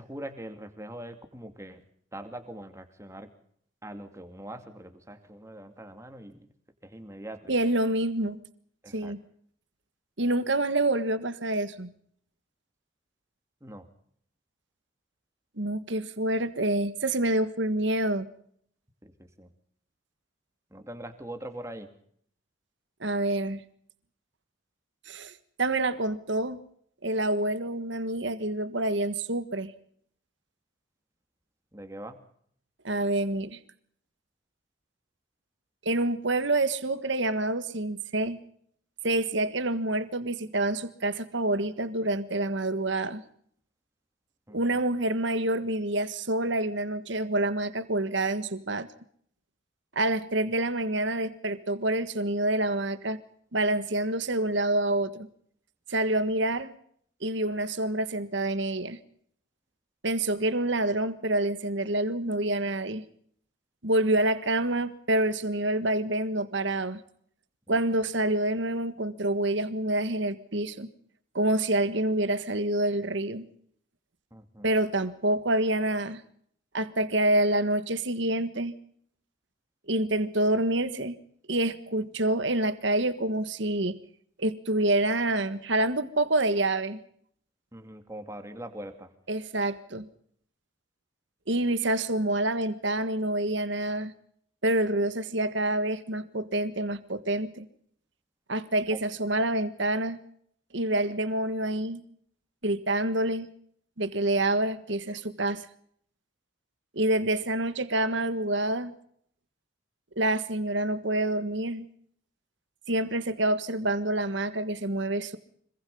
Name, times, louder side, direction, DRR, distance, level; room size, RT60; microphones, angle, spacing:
voice 1, 0.0-1.8 2.1-3.3 3.8-6.5 6.8-7.5 8.8-9.2 13.6-13.9 19.0-19.5 20.7-21.9 31.7-32.2 44.5-44.8 67.7-67.8 74.3-74.7 87.7-89.1 98.9-99.0, right 1 dB, 15° right, 7 dB, 2.5 m, -42 dB
voice 2, 7.5-8.4 8.9-9.2 10.2-11.9 15.6-18.3 23.0-23.6 25.1-25.3 25.6-26.6 27.0-29.7 32.8-33.6 35.8-38.4 39.0-43.2 44.5-48.9 49.9-53.2 53.5-55.3 55.9-56.7 57.2-59.0 60.0-63.0 63.8-67.0 67.7-70.9 71.3-73.5 74.6-76.2 76.7-78.7 79.9-81.2 81.5-84.0 84.4-87.0 89.3-90.1 91.5-94.1 94.6-97.7 98.5-100.2 100.7-102.0 102.6-103.5 104.0-105.6 106.9-108.9 110.1-111.9 112.9-115.4, right 1 dB, 65° right, 12 dB, 1.6 m, -27 dB
25.5 x 23.5 x 5.6 m, 0.64 s
head